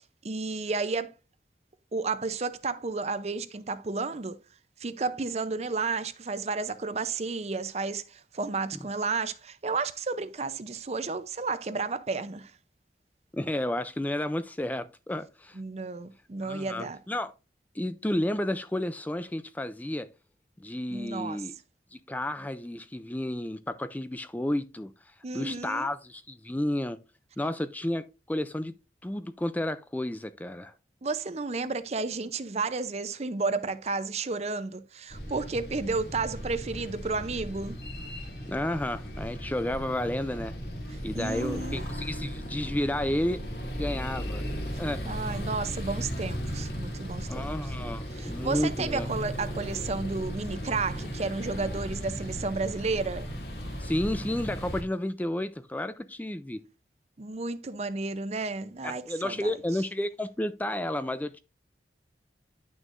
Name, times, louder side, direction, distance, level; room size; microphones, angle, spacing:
voice 1, 0.2-1.1 1.9-4.4 4.8-12.5 15.6-17.0 20.9-21.4 25.2-25.9 31.0-37.8 41.1-41.8 45.0-47.5 48.1-53.3 57.2-59.5, right 4 dB, 40° right, 0.6 m, -32 dB
voice 2, 13.3-15.6 16.4-17.3 17.8-20.1 20.6-21.5 21.9-24.9 25.3-27.0 27.4-28.7 29.0-30.7 38.5-40.5 41.0-43.4 43.8-44.4 44.8-45.0 47.3-49.1 53.8-56.6 58.8-61.4, left 1 dB, 10° left, 0.4 m, -31 dB
sound 1, 35.1-54.8, equal, 60° left, 2.4 m, -36 dB
11.0 x 6.3 x 2.5 m
head